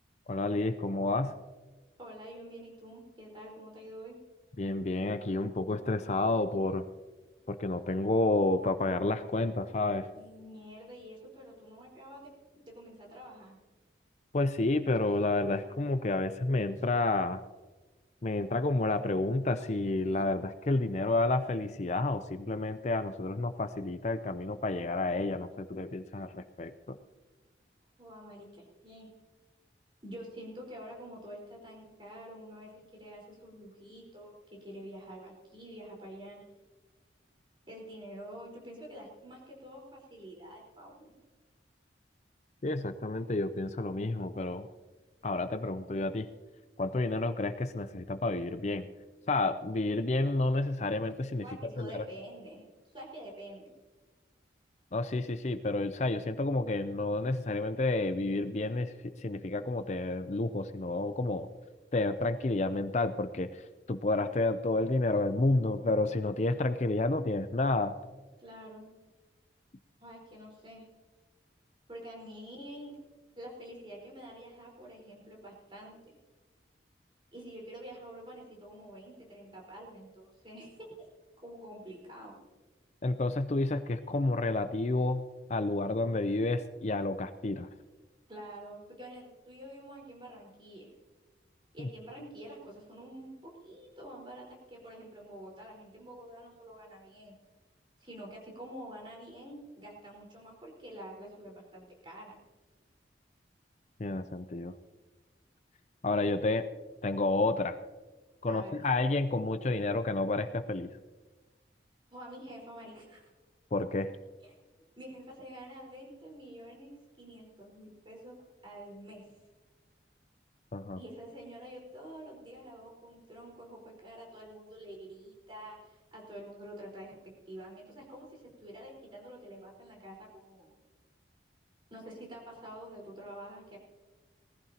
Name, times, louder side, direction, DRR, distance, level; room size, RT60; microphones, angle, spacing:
voice 1, 0.3-1.3 4.6-6.8 7.5-10.1 14.3-17.4 18.2-27.0 42.6-44.7 45.2-46.3 46.8-48.9 49.3-51.4 51.8-52.0 54.9-61.5 61.9-67.9 83.0-85.2 85.5-87.7 91.8-91.9 104.0-104.7 106.0-106.7 107.0-107.8 108.4-110.9 113.7-114.1 120.7-121.0, left 2 dB, 40° left, 10 dB, 0.5 m, -30 dB
voice 2, 2.0-4.2 10.1-13.6 28.0-29.1 30.0-34.3 34.6-36.4 37.7-41.2 51.4-52.6 52.9-53.7 68.4-68.9 70.0-70.8 71.9-72.9 73.4-76.1 77.3-81.1 81.4-82.3 88.3-90.9 91.7-97.3 98.0-102.4 108.5-109.1 112.1-113.3 114.4-114.5 115.0-119.2 121.0-127.2 127.5-130.7 131.9-133.8, equal, 30° right, -1 dB, 4.5 m, -47 dB
19.5 x 15.0 x 2.9 m, 1.3 s
head